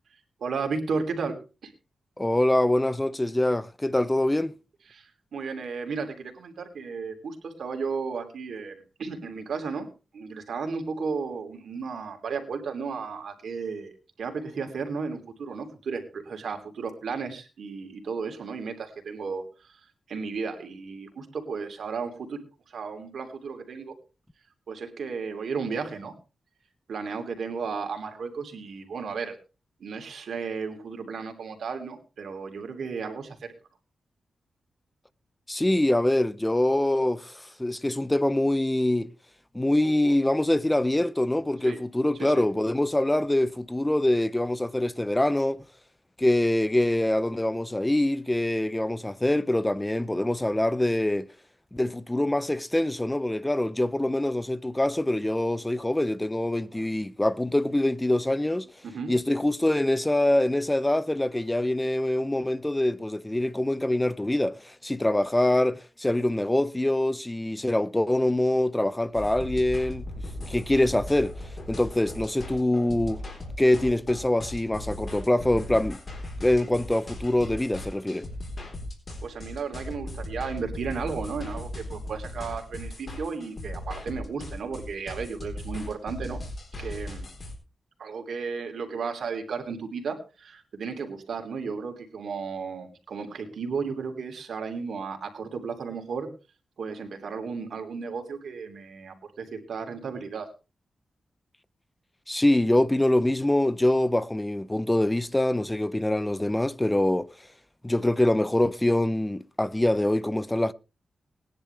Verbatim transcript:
Hola Víctor, ¿qué tal? Hola, buenas noches ya. ¿Qué tal? ¿Todo bien? Muy bien, eh, mira, te quería comentar que justo estaba yo aquí eh, en mi casa, ¿no? Y le estaba dando un poco, una, varias vueltas, ¿no? A, a qué, qué me apetecía hacer, ¿no? En un futuro, ¿no? Futuros, o sea, futuros planes y, y todo eso, ¿no? Y metas que tengo en mi vida. Y justo, pues, ahora un futuro, o sea, un plan futuro que tengo, pues es que voy a ir a un viaje, ¿no? Planeado que tengo a, a Marruecos y, bueno, a ver, no es eh, un futuro plano como tal, ¿no? Pero yo creo que algo se acerca, ¿no? Sí, a ver, yo uf, es que es un tema muy, muy, vamos a decir, abierto, ¿no? Porque el Sí, futuro, sí, claro, sí. podemos hablar de futuro, de qué vamos a hacer este verano, que, que a dónde vamos a ir, qué, qué vamos a hacer, pero también podemos hablar de, del futuro más extenso, ¿no? Porque claro, yo por lo menos no sé tu caso, pero yo soy joven, yo tengo veinte, a punto de cumplir veintidós años y Ujú. estoy justo en esa, en esa edad en la que ya viene un momento de pues, decidir cómo encaminar tu vida. Si trabajar, si abrir un negocio, si ser autónomo, trabajar para alguien, qué quieres hacer. Entonces, no sé tú qué tienes pensado así más a corto plazo, en plan, en cuanto a futuro de vida se refiere. Pues a mí la verdad que me gustaría invertir en algo, ¿no? En algo que pues, pueda sacar beneficio y que aparte me guste, ¿no? Porque, a ver, yo creo que es muy importante, ¿no? Que algo que lo que vas a dedicarte en tu vida te tiene que gustar, ¿no? Yo creo que como, como objetivo, yo creo que es ahora mismo a, a corto plazo a lo mejor, pues empezar algún, algún negocio que me aporte cierta rentabilidad. Sí, yo opino lo mismo. Yo, bajo mi punto de vista, no sé qué opinarán los demás, pero yo creo que la mejor opción a día de hoy, como están las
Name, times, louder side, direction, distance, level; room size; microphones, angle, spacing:
voice 1, 0.4-1.4 1.6-1.7 4.9-9.9 10.1-13.9 14.2-19.8 20.1-22.4 22.7-23.9 24.7-26.1 26.9-29.4 29.8-33.5 41.6-41.8 42.2-42.4 58.8-59.1 79.2-86.4 86.8-87.3 88.0-96.3 96.8-100.5, right 5 dB, 80° right, 2.8 m, -34 dB
voice 2, 2.2-4.5 35.5-39.1 39.5-45.6 46.2-51.3 51.7-58.7 59.1-70.1 70.5-73.2 73.6-76.0 76.4-78.3 102.3-107.3 107.8-110.7, left 1 dB, 10° left, 0.6 m, -24 dB
sound 1, 69.1-87.5, left 1 dB, 40° left, 3.9 m, -38 dB
19.5 x 10.5 x 3.3 m
wide cardioid pair, 95°, 0 cm